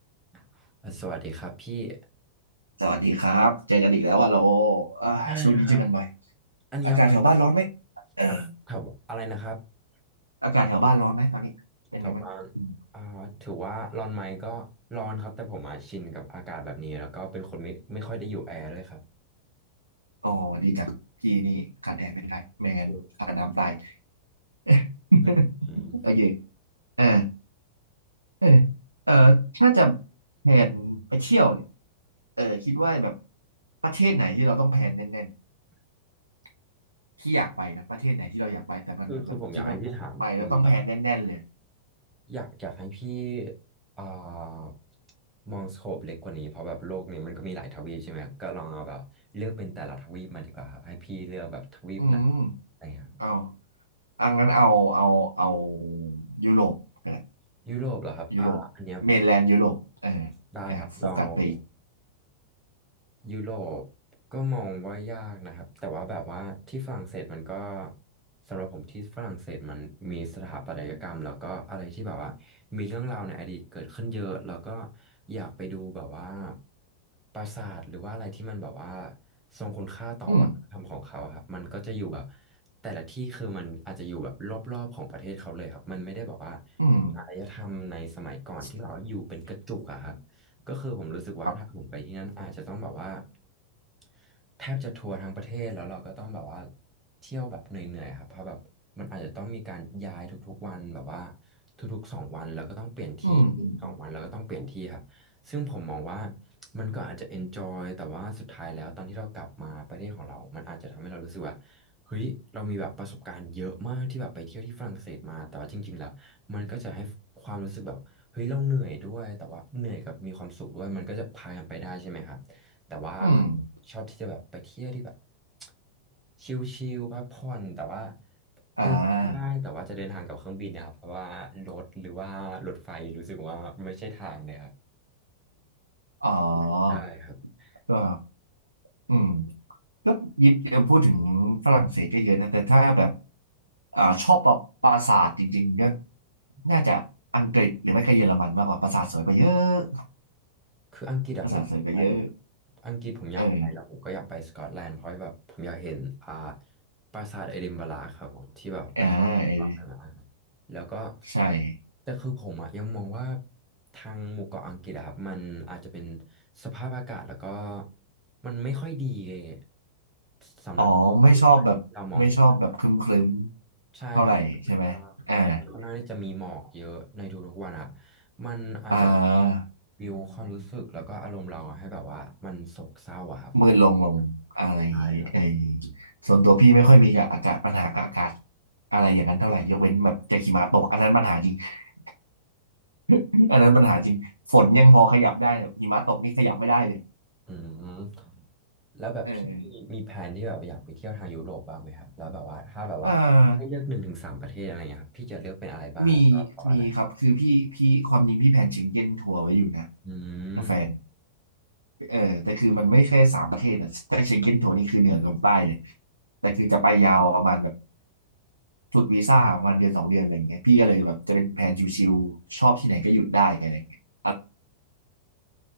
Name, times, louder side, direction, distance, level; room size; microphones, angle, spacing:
voice 1, 0.3-2.0 5.2-5.9 6.7-7.0 8.3-9.6 12.0-12.5 12.9-19.0 22.9-23.1 25.7-26.0 39.1-40.8 42.3-43.6 44.0-44.8 45.4-52.2 52.8-53.3 57.6-59.2 60.5-61.6 63.2-63.9 64.3-67.9 68.5-76.6 77.3-79.1 79.5-80.5 80.7-82.6 82.8-86.8 87.0-93.2 94.2-94.3 94.6-96.7 97.2-98.6 99.0-106.4 106.7-123.4 123.9-125.1 125.6-125.7 126.4-128.1 128.8-134.7 136.9-137.8 146.6-146.7 150.9-152.2 152.8-156.6 157.1-159.2 159.6-160.3 160.7-161.2 162.1-163.4 163.9-167.9 168.4-169.6 170.4-170.9 171.2-171.4 171.9-172.4 173.9-174.4 174.7-175.1 175.6-179.1 180.0-183.7 184.9-185.3 197.5-198.4 198.9-203.1 203.6-206.9 210.0-210.8, right 1 dB, 10° right, 1.5 m, -36 dB
voice 2, 2.8-6.0 6.8-7.7 8.2-8.5 10.4-11.5 11.9-12.2 12.6-12.7 20.2-23.0 23.3-23.9 24.7-24.9 25.1-25.5 26.0-26.4 27.0-27.3 28.4-28.7 29.1-30.0 30.4-31.6 32.4-33.1 33.8-35.3 37.2-39.1 39.6-39.7 40.2-41.4 52.0-52.5 53.2-53.5 54.2-56.8 57.0-57.2 58.3-58.6 59.0-60.3 60.7-61.5 80.3-80.5 86.8-87.2 103.2-103.9 123.2-123.6 128.8-129.4 136.2-137.0 137.9-138.2 139.1-139.5 140.0-143.1 143.9-145.9 146.6-147.0 147.3-150.0 151.4-152.3 153.4-153.7 159.0-159.8 161.3-161.7 170.8-171.8 172.1-173.5 174.1-175.0 175.3-175.6 178.9-179.6 183.5-188.3 188.9-191.8 193.1-197.0 199.3-199.6 203.0-203.6 206.0-209.9 210.7-210.9 212.1-215.7 216.4-217.7 218.9-223.8 224.2-224.3, right 2 dB, 85° right, 0.5 m, -21 dB
4.2 x 2.4 x 4.4 m
figure-of-eight pair, 90°, 0 cm